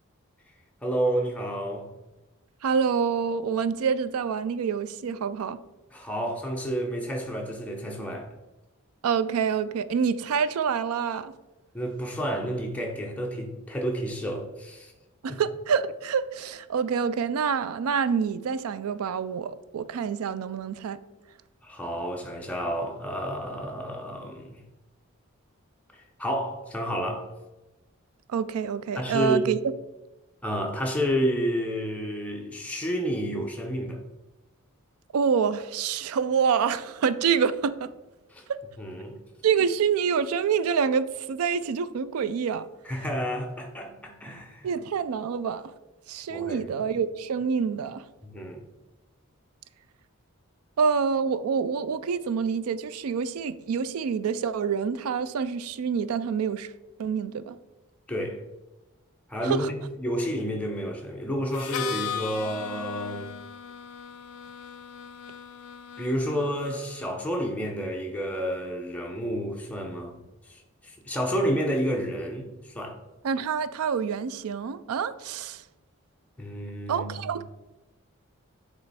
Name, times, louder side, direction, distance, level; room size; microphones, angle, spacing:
voice 1, 0.8-1.9 5.9-8.3 11.7-14.9 15.3-15.4 21.6-24.6 25.9-27.3 29.0-29.5 30.4-34.0 38.3-38.4 38.8-39.2 42.9-44.7 46.3-46.7 48.2-48.6 58.1-58.4 59.3-63.4 66.0-70.2 70.4-73.0 76.4-77.4, equal, 5° left, 0.7 m, -30 dB
voice 2, 2.6-5.6 9.0-11.3 15.2-21.0 28.3-29.6 35.1-37.9 38.5-38.6 39.4-42.7 44.6-45.7 46.1-48.1 50.8-56.7 57.0-57.6 59.4-59.7 73.2-75.6 76.9-77.4, right 6 dB, 80° right, 0.3 m, -27 dB
Harmonica, 61.5-67.3, left 8 dB, 70° left, 0.4 m, -38 dB
7.7 x 3.1 x 4.1 m
head